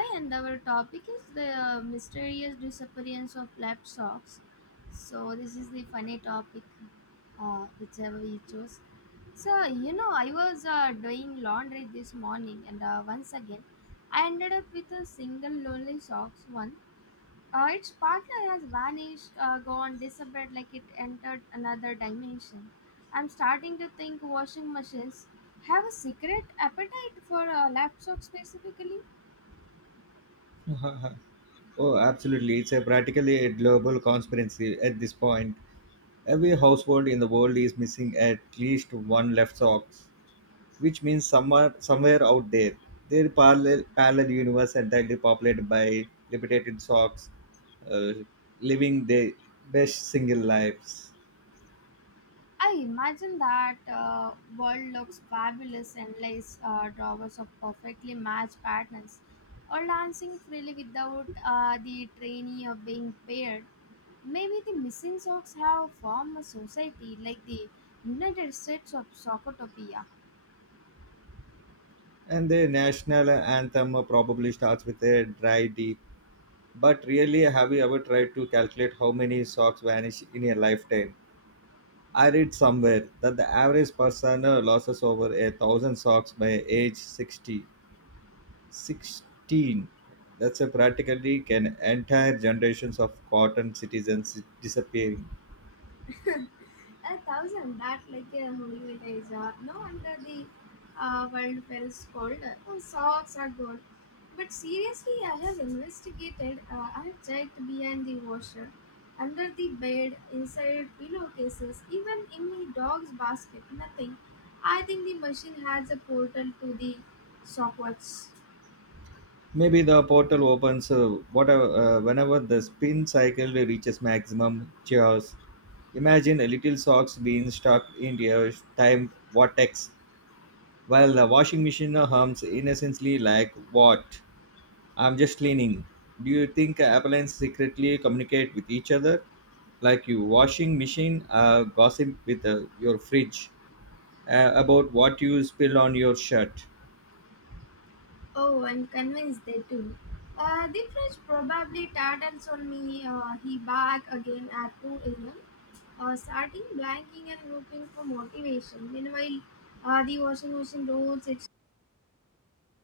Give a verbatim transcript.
And our topic is the mysterious disappearance of left socks. So this is the funny topic, uh, whichever we choose. So you know, I was uh, doing laundry this morning, and uh, once again, I ended up with a single lonely socks one. Uh, its partner has vanished, uh, gone, disappeared like it entered another dimension. I'm starting to think washing machines have a secret appetite for uh, left socks specifically. Oh, absolutely. It's a practically a global conspiracy at this point. Every household in the world is missing at least one left socks, which means somewhere somewhere out there, there parallel parallel universe entirely populated by limited socks, uh, living their best single lives. I imagine that uh, world looks fabulous, endless uh, drawers of perfectly matched patterns, or dancing freely without uh, the trainee of being paired. Maybe the missing socks have formed a society like the United States of Socotopia. And the national anthem probably starts with a dry deep. But really, have you ever tried to calculate how many socks vanish in a lifetime? I read somewhere that the average person uh, loses over a thousand socks by age sixty. sixteen. That's a practically can entire generations of cotton citizens disappearing. A thousand, that like a holy village. Uh, no wonder the uh, world feels colder. Oh, socks are good. But seriously, I have investigated, uh, I have checked behind the washer, under the bed, inside pillowcases, even in the dog's basket, nothing. I think the machine has a portal to the sockets. Maybe the portal opens uh, whatever uh, whenever the spin cycle reaches maximum. Cheers. Imagine a little socks being stuck in a time vortex while the washing machine hums innocently like what? I'm just cleaning. Do you think appliances secretly communicate with each other? Like your washing machine uh, gossip with uh, your fridge uh, about what you spilled on your shirt. Oh, I'm convinced they do. Uh, the fridge probably tattles on me. Uh, he back again at two a m. Uh, starting blanking and hoping for motivation. Meanwhile, uh, the washing machine rolls its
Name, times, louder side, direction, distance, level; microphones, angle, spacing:
voice 1, 0.0-4.2 5.1-6.4 7.4-7.7 8.0-8.7 9.4-13.6 14.1-16.7 17.5-20.6 21.0-22.7 23.1-25.1 25.6-29.0 52.6-55.1 55.3-59.0 59.7-63.6 64.2-67.7 68.0-70.0 96.3-96.5 97.0-100.4 101.0-103.8 104.4-105.9 106.2-108.7 109.2-113.4 113.7-114.2 114.6-117.0 117.6-118.3 148.3-149.9 150.4-155.3 156.0-159.4 159.8-161.5, left 3 dB, 65° left, 3.2 m, -32 dB
voice 2, 30.7-31.1 31.8-35.5 36.3-39.8 40.8-42.7 43.1-46.0 46.3-47.1 47.9-48.2 48.6-49.3 49.7-50.8 72.3-75.9 76.8-81.1 82.1-87.6 88.7-89.2 89.5-89.9 90.4-94.3 94.6-95.2 119.5-125.3 125.9-129.1 129.3-129.9 130.9-134.0 135.0-135.8 136.2-139.2 139.8-143.5 144.3-146.5, right 2 dB, 55° right, 4.5 m, -23 dB
head